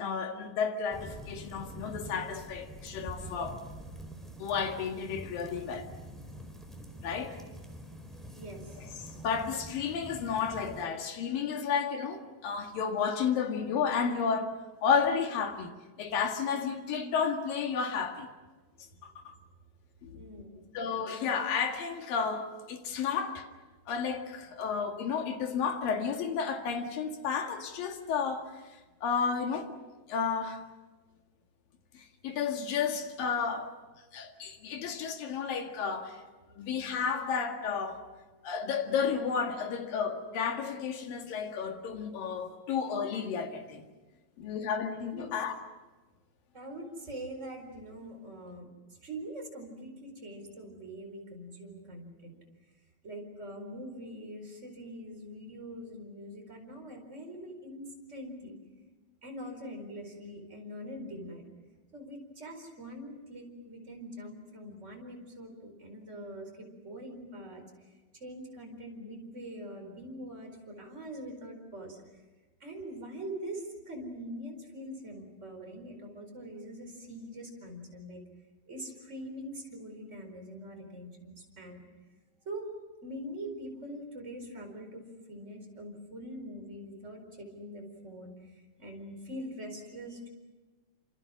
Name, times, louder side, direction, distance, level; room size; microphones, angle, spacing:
voice 1, 0.0-3.6 4.4-5.9 7.0-7.4 9.0-18.3 19.0-19.4 20.0-20.2 20.7-23.5 23.9-28.5 29.0-29.7 30.1-30.6 31.9-33.7 34.1-36.2 36.5-38.0 38.4-43.8 44.4-45.5, left 6 dB, 75° left, 3.7 m, -32 dB
sound 1, 0.9-10.9, right 1 dB, ahead, 3.8 m, -46 dB
voice 2, 8.3-8.8 20.1-20.6 45.1-45.3 46.5-48.7 49.0-52.4 53.0-58.6 59.2-61.5 61.9-67.6 68.2-72.0 72.6-78.2 78.7-81.8 82.4-82.7 83.0-88.3 88.8-90.3, equal, 20° right, 4.7 m, -43 dB
27.5 x 27.0 x 6.3 m
omnidirectional pair, 4.1 m